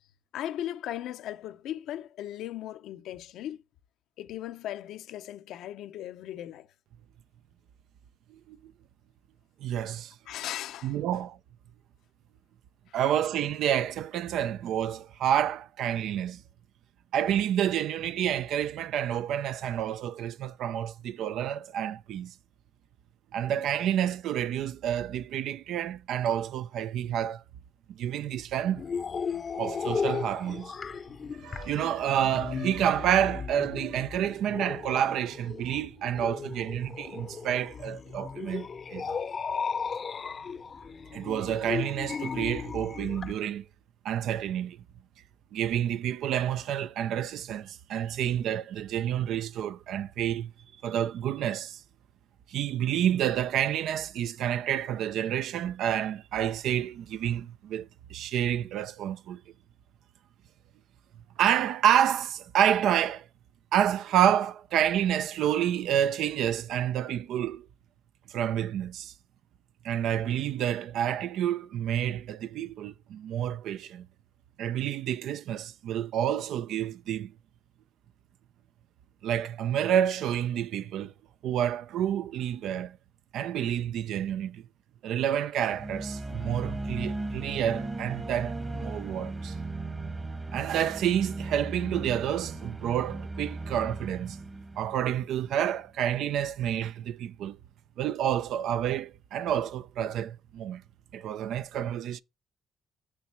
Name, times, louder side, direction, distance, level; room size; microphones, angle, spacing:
voice 1, 0.3-3.6 4.2-6.7 10.3-11.0 12.9-13.0, left 12 dB, 85° left, 0.6 m, -37 dB
voice 2, 8.3-8.7 9.6-10.1 10.8-11.4 12.9-16.4 17.1-22.3 23.3-27.4 27.9-28.8 29.5-30.7 31.4-39.2 41.1-43.6 44.0-44.8 45.5-50.5 50.8-51.8 52.5-59.4 61.4-63.3 63.7-67.7 68.3-69.1 69.8-74.1 74.6-77.3 79.2-81.1 81.4-83.0 83.3-84.6 85.0-89.6 90.5-94.4 94.8-97.6 98.0-100.8 101.1-102.2, right 10 dB, 80° right, 0.5 m, -29 dB
sound 1, 28.7-43.3, left 5 dB, 45° left, 0.6 m, -36 dB
sound 2, 85.7-95.8, right 2 dB, 25° right, 1.2 m, -37 dB
6.8 x 6.2 x 4.6 m
cardioid pair, 90°, 0 cm